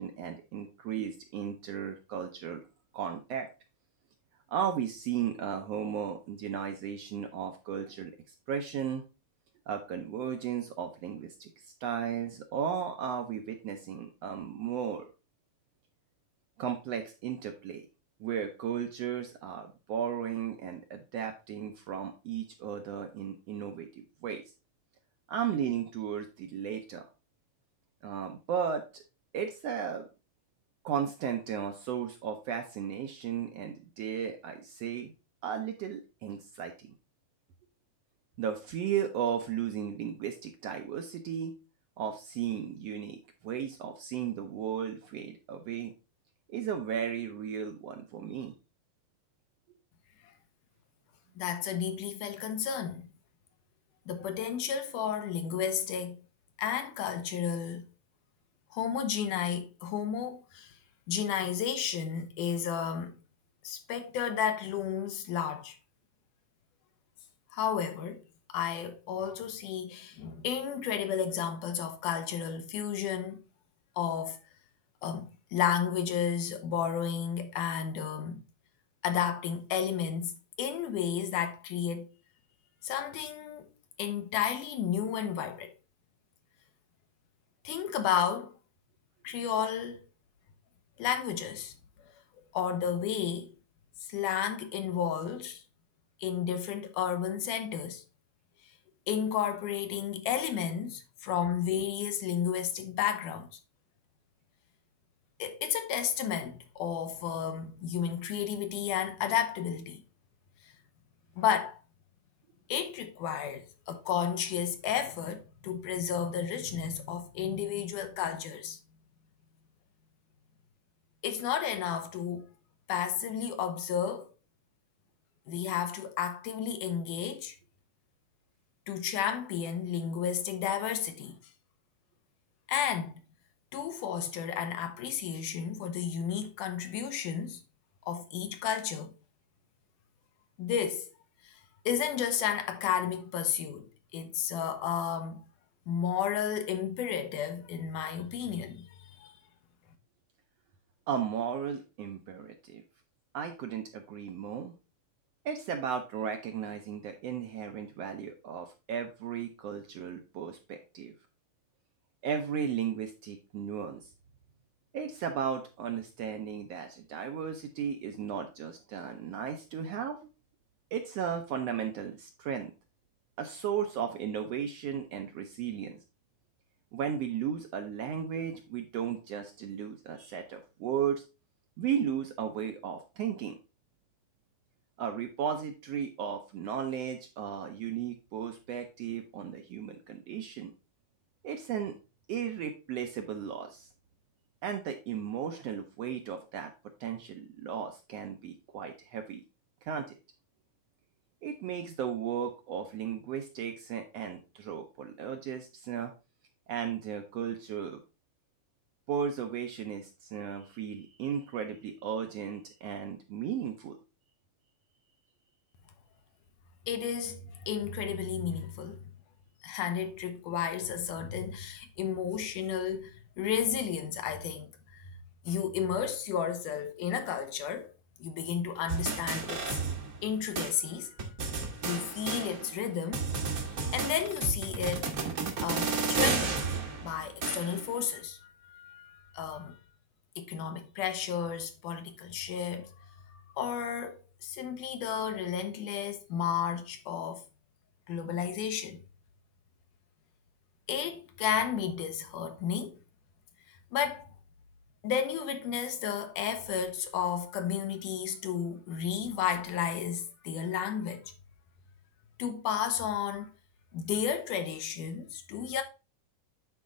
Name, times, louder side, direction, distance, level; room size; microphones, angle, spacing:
voice 1, 0.0-2.6 2.9-3.5 4.5-8.2 8.5-9.0 9.7-15.1 16.6-17.9 18.2-23.9 24.2-24.4 25.3-27.1 28.0-29.0 29.3-30.1 30.8-35.1 35.4-36.9 38.4-41.5 42.0-45.9 46.5-48.5 151.1-152.8 153.3-154.7 155.4-161.1 162.2-164.1 164.9-170.2 170.9-172.7 173.4-176.0 176.9-181.2 181.8-183.6 185.0-190.7 191.4-191.9 192.3-193.9 194.6-196.7 197.0-199.4 199.8-200.2 201.4-206.1 206.7-208.0 209.1-214.0, right 8 dB, 75° right, 1.5 m, -35 dB
voice 2, 51.4-53.1 54.1-56.2 56.6-57.9 58.7-60.7 61.1-63.1 63.6-65.8 67.5-68.2 68.5-73.4 74.0-74.4 75.0-78.4 79.0-82.1 82.8-83.7 84.0-85.7 87.6-88.5 89.2-90.0 91.0-91.7 92.5-93.5 94.0-95.6 96.2-98.0 99.1-103.6 105.4-110.0 111.4-111.8 112.7-118.8 121.2-122.5 122.9-124.3 125.5-127.6 128.9-131.3 132.7-133.2 133.7-137.6 138.1-139.1 140.6-141.1 141.4-141.6 141.9-145.5 145.9-149.3 216.9-219.0 219.6-225.0 225.5-227.9 228.2-229.8 230.2-231.3 231.8-233.3 233.9-235.2 235.6-236.6 237.0-239.8 240.4-242.9 243.3-247.4 248.1-249.0 250.9-253.0 253.7-254.3 255.0-261.3 262.4-263.5 263.9-265.8, left 8 dB, 85° left, 2.5 m, -32 dB
sound 1, 228.9-230.3 230.6-230.7 231.2-232.8 233.1-237.9, right 4 dB, 55° right, 1.0 m, -32 dB
9.5 x 4.1 x 3.6 m
omnidirectional pair, 3.6 m